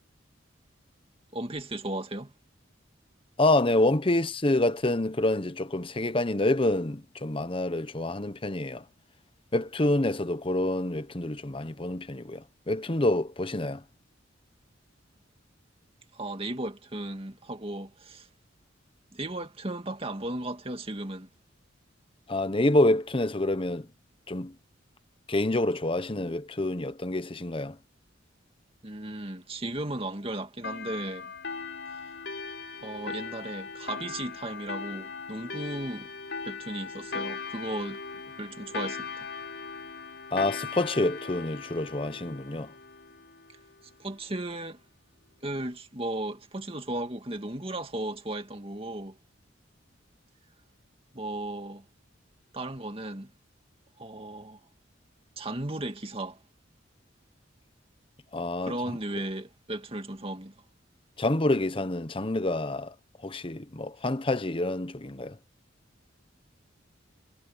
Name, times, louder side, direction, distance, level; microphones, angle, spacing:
voice 1, 1.3-2.3 16.1-18.3 19.1-21.3 28.8-31.3 32.8-36.1 36.4-39.3 44.0-44.8 45.4-49.2 51.1-51.9 52.5-53.3 54.0-54.6 55.4-56.4 58.6-60.5, right 1 dB, 30° right, 2.2 m, -35 dB
voice 2, 3.4-8.8 9.5-13.8 22.3-23.9 24.3-24.5 25.3-27.8 40.3-42.7 58.3-58.8 61.2-62.9 63.2-65.4, left 1 dB, 25° left, 0.9 m, -27 dB
sound 1, 30.6-43.7, left 4 dB, 60° left, 6.6 m, -39 dB
head